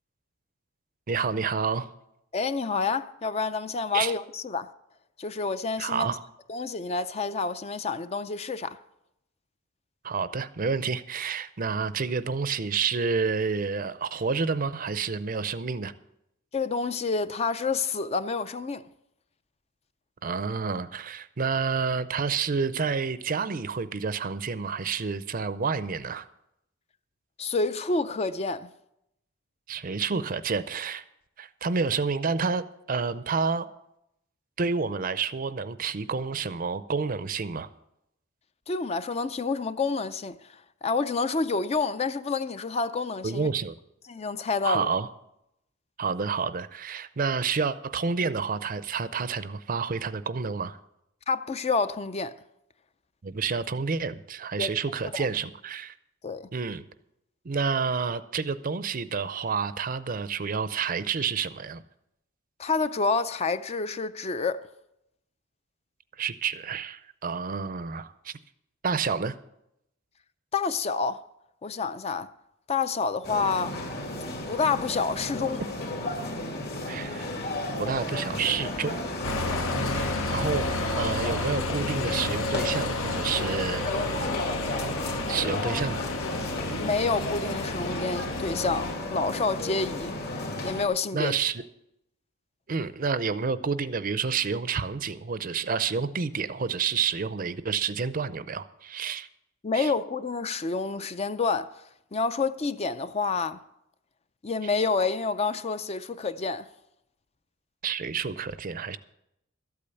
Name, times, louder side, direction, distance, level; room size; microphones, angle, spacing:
voice 1, 1.1-1.9 3.9-4.1 5.8-6.2 10.0-15.9 20.2-26.3 29.7-31.0 31.4-33.7 34.6-37.7 43.2-43.8 44.6-45.1 46.0-50.8 53.2-55.9 56.5-56.8 57.4-61.8 66.2-68.3 68.8-69.4 76.9-77.3 77.8-79.0 79.9-84.1 85.3-86.0 91.1-91.6 92.7-99.3 99.7-99.9 107.8-109.0, right 5 dB, 40° right, 0.5 m, -29 dB
voice 2, 2.3-4.7 5.2-6.1 6.5-8.8 16.5-18.8 27.4-28.7 38.7-40.4 40.8-43.5 44.1-44.9 51.3-52.4 54.6-54.7 55.1-55.3 56.2-56.5 62.6-64.7 70.5-71.2 71.6-72.3 72.7-73.8 74.5-75.6 86.8-90.2 90.6-91.4 99.6-101.8 102.1-103.6 104.4-106.7, left 4 dB, 30° left, 0.4 m, -28 dB
sound 1, 73.2-90.9, left 1 dB, 50° left, 2.1 m, -33 dB
sound 2, 79.2-89.0, left 2 dB, 80° left, 1.0 m, -32 dB
13.0 x 8.6 x 7.0 m
head